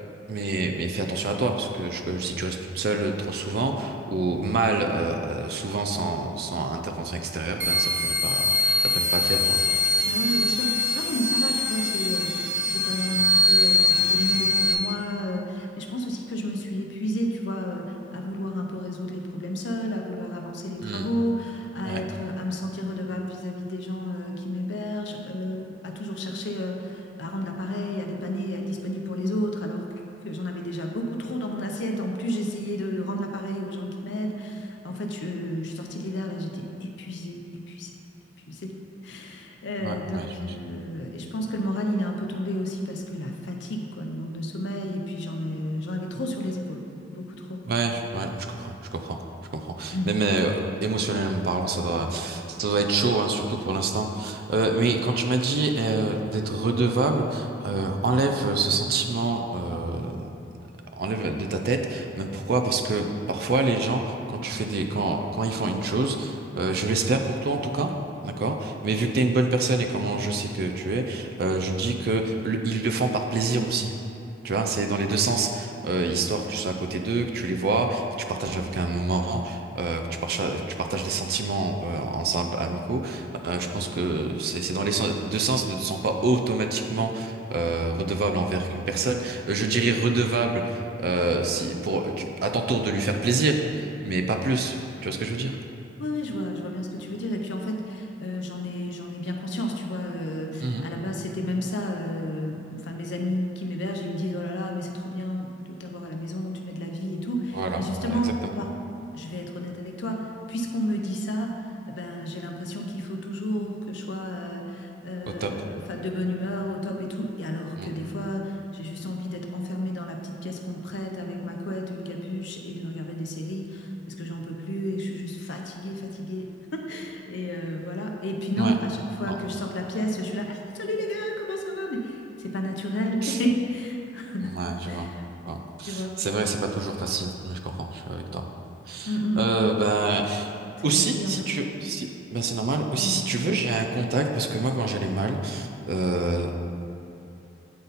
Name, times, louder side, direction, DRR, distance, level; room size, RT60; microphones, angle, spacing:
voice 1, 0.3-9.6 20.8-21.1 21.8-22.0 39.8-40.3 47.7-49.2 49.6-60.3 60.9-67.9 68.2-73.9 74.4-94.8 95.0-95.6 100.6-100.9 107.5-108.5 115.4-115.5 117.8-118.0 128.6-128.7 133.2-133.4 134.5-135.1 135.5-138.4 138.9-140.5 140.8-146.5, right 3 dB, 55° right, 5 dB, 0.4 m, -26 dB
sound 1, 7.6-14.7, left 2 dB, 85° right, 0.9 m, -23 dB
voice 2, 10.0-12.3 12.7-29.9 30.2-37.4 37.7-37.9 38.5-38.7 39.0-46.8 47.1-47.6 49.9-50.1 96.0-108.7 109.1-111.5 111.9-126.5 126.7-134.5 134.9-135.2 135.8-136.2 139.0-139.4 140.8-141.6 142.9-143.2, equal, 75° left, 2 dB, 0.6 m, -31 dB
8.5 x 4.1 x 4.0 m, 2.8 s
head